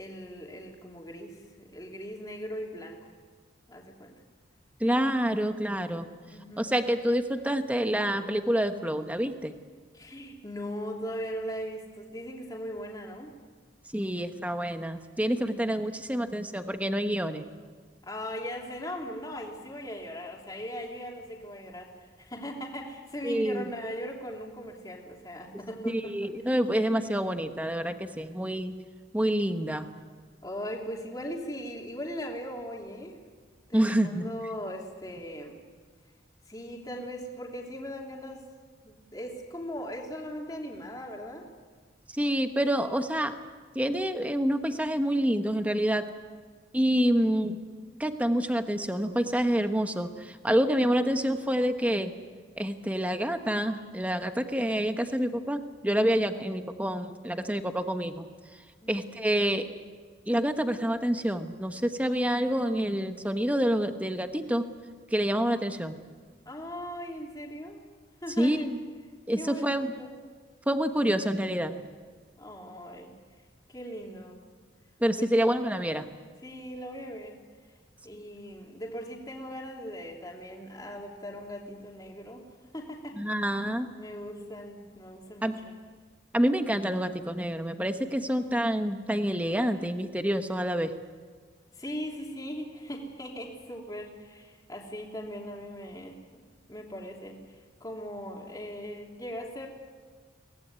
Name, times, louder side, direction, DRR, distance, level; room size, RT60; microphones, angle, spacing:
voice 1, 0.0-3.1 3.7-4.1 6.3-6.8 9.9-13.4 15.3-15.6 18.0-26.1 30.4-33.2 33.7-35.6 36.5-38.4 38.8-41.5 58.8-59.0 66.4-67.8 68.2-68.7 69.4-70.1 72.4-73.1 73.7-74.4 75.2-75.3 76.4-77.4 78.0-82.5 82.7-83.2 84.0-85.7 91.7-96.4 96.7-99.7, equal, 20° left, -1 dB, 3.0 m, -39 dB
voice 2, 4.8-6.1 6.6-9.6 13.9-17.4 23.2-23.7 25.8-28.7 29.1-29.9 33.7-34.3 42.1-43.4 43.7-46.1 46.7-47.6 48.0-52.1 52.6-58.3 58.9-59.7 60.3-64.7 65.1-66.0 68.4-68.8 69.3-69.9 70.7-71.8 75.0-76.1 83.2-83.9 85.4-85.6 86.3-90.9, equal, 10° right, 7 dB, 1.2 m, -27 dB
23.5 x 18.5 x 9.7 m, 1.6 s
head